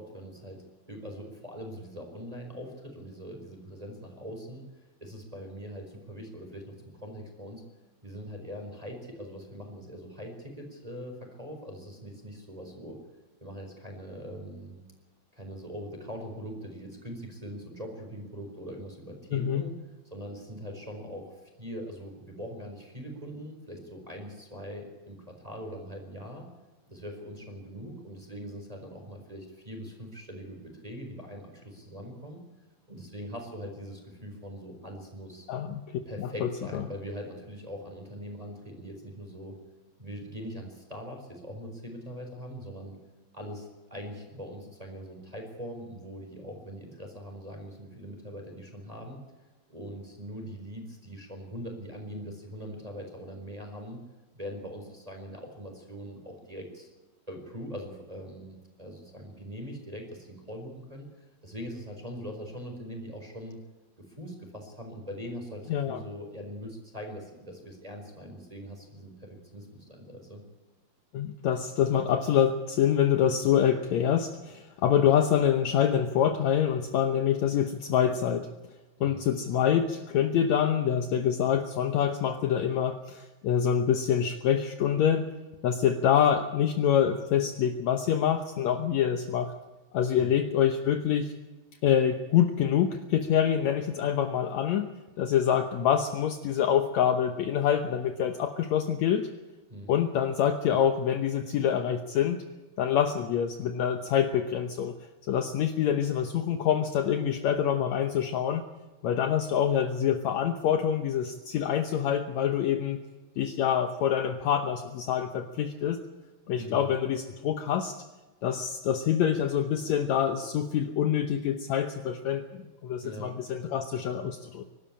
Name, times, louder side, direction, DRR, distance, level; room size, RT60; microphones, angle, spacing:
voice 1, 0.0-4.6 5.0-7.6 8.0-13.0 13.4-14.8 15.3-19.7 20.1-26.5 26.9-32.4 32.9-35.5 36.0-39.6 40.0-43.0 43.3-49.2 49.7-54.0 54.3-56.9 57.3-61.1 61.4-63.6 64.2-70.4 79.0-79.2 90.2-90.4 99.7-99.9 116.5-116.9 123.0-123.4, equal, 10° right, 2 dB, 4.2 m, -42 dB
voice 2, 19.3-19.6 35.5-36.8 65.7-66.0 71.1-78.5 79.0-85.3 85.6-89.5 89.9-91.3 91.8-94.9 95.2-99.3 99.9-102.4 102.8-105.0 105.3-108.6 109.0-113.0 113.4-116.0 116.5-118.0 118.4-124.6, left 9 dB, 75° left, 7 dB, 1.7 m, -26 dB
24.0 x 12.5 x 8.7 m, 1.2 s
omnidirectional pair, 4.5 m